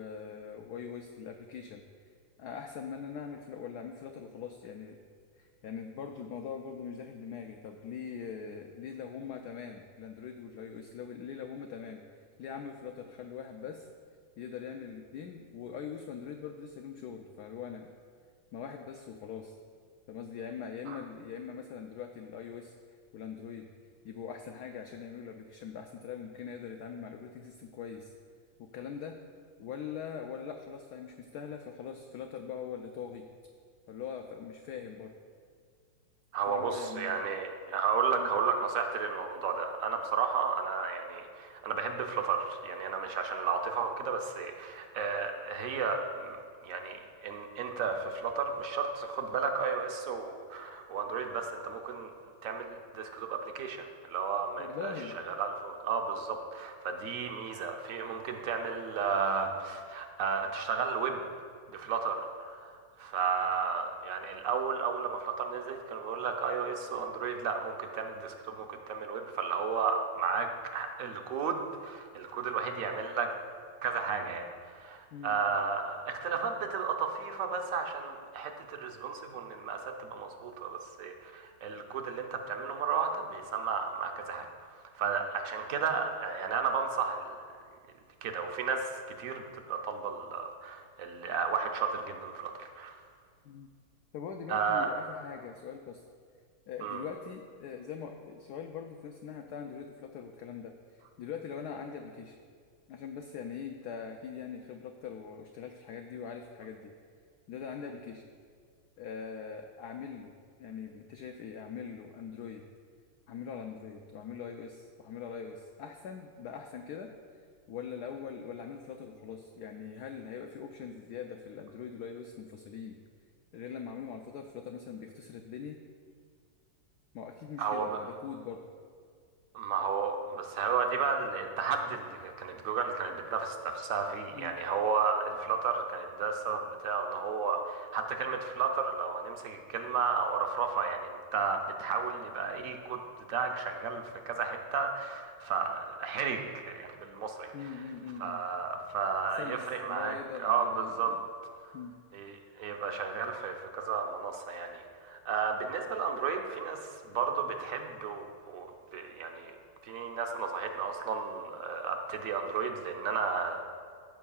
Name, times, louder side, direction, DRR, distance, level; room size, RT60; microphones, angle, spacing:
voice 1, 0.0-1.8 2.4-5.0 5.4-12.0 12.4-13.9 14.4-17.9 18.5-19.6 20.1-22.7 23.1-23.7 24.0-28.1 28.6-29.2 29.6-33.3 33.9-35.1 36.5-37.3 38.1-38.3 54.6-55.1 75.1-75.4 93.4-93.7 94.1-96.0 96.7-102.4 102.9-106.9 107.5-108.2 109.0-110.3 110.6-112.6 113.3-117.1 117.7-123.0 123.5-125.8 127.1-128.6 134.3-134.6 147.5-148.4 149.4-151.2 151.7-152.0, left 7 dB, 75° left, 4 dB, 0.9 m, -42 dB
voice 2, 36.3-52.1 52.4-61.2 61.7-73.3 73.8-84.5 84.9-87.3 88.2-93.0 94.5-94.9 96.8-97.0 127.6-128.0 129.5-147.5 148.2-151.1 152.1-158.3 158.5-159.6 159.8-163.6, right 6 dB, 60° right, 4 dB, 0.9 m, -33 dB
15.0 x 7.4 x 2.3 m, 2.1 s
omnidirectional pair, 2.2 m